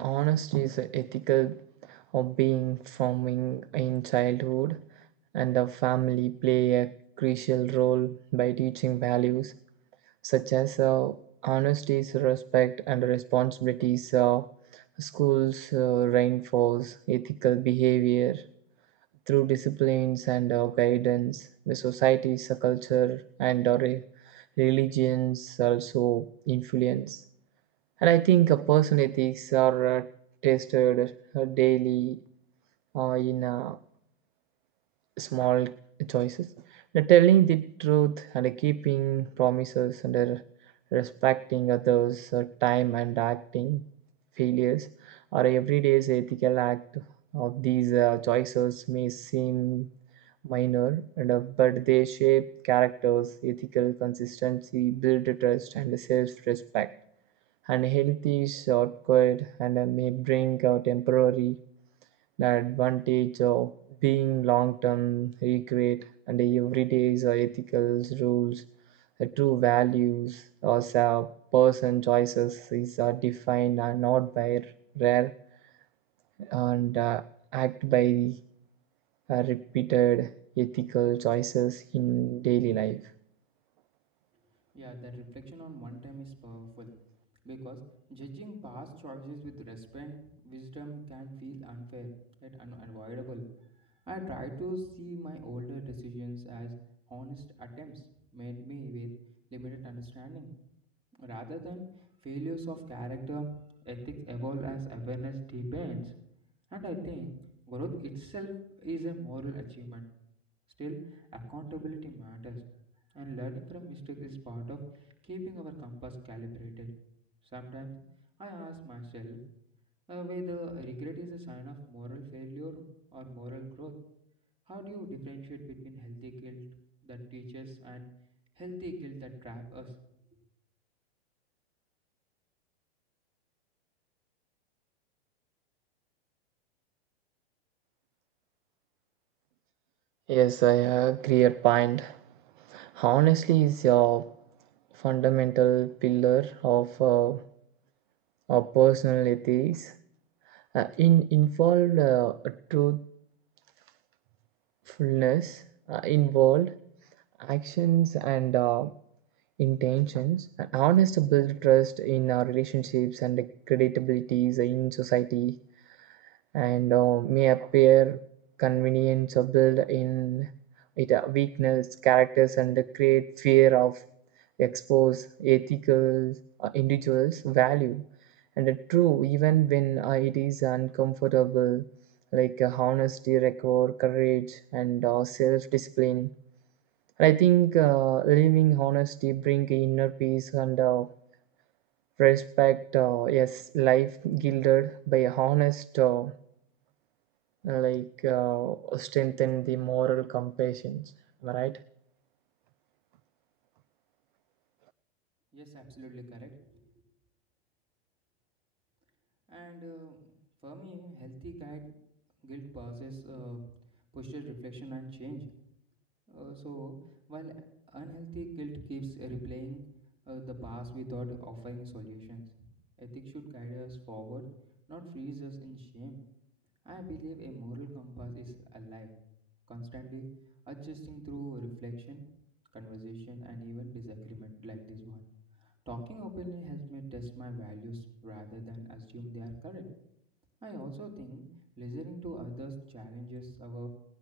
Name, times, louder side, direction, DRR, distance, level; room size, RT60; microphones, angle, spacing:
voice 1, 0.0-1.6 1.9-4.8 5.3-9.5 10.2-11.2 11.4-18.5 19.3-27.2 28.0-30.1 30.4-32.2 32.9-33.8 35.2-35.7 36.0-40.4 40.9-43.8 44.4-47.0 47.3-49.9 50.4-56.9 57.7-61.6 62.4-63.7 64.0-68.6 69.2-75.3 76.4-77.2 77.5-78.4 79.3-80.3 80.6-83.0 140.3-142.2 142.7-144.3 144.9-147.4 148.5-149.9 150.5-153.0 154.9-155.6 155.9-156.8 157.4-158.9 159.6-165.6 165.9-168.2 168.6-170.5 171.0-174.0 174.6-178.0 178.6-181.8 182.3-186.3 187.2-191.1 192.2-196.3 197.6-201.1 201.4-201.8, right 14 dB, 50° right, 18 dB, 0.5 m, -25 dB
voice 2, 84.7-86.9 87.4-87.8 88.1-92.1 92.4-93.4 93.8-96.7 97.1-98.1 98.3-99.1 99.5-100.5 101.2-103.5 103.8-106.1 106.7-107.4 107.7-110.1 110.8-112.6 113.1-116.9 117.5-118.0 118.4-119.4 120.1-122.8 123.1-123.9 124.7-126.6 127.0-128.1 128.6-129.9 205.5-206.8 209.5-210.4 210.6-211.8 212.4-213.6 214.1-215.5 216.3-217.0 217.3-217.5 217.9-219.8 220.3-222.7 223.0-224.4 224.9-226.2 226.8-229.1 229.7-230.3 230.7-232.2 232.7-235.2 235.6-239.8 240.6-241.5 241.8-243.9, right 1 dB, 15° right, 3 dB, 3.9 m, -42 dB
18.5 x 10.5 x 7.3 m, 0.77 s
hypercardioid pair, 115°, 32 cm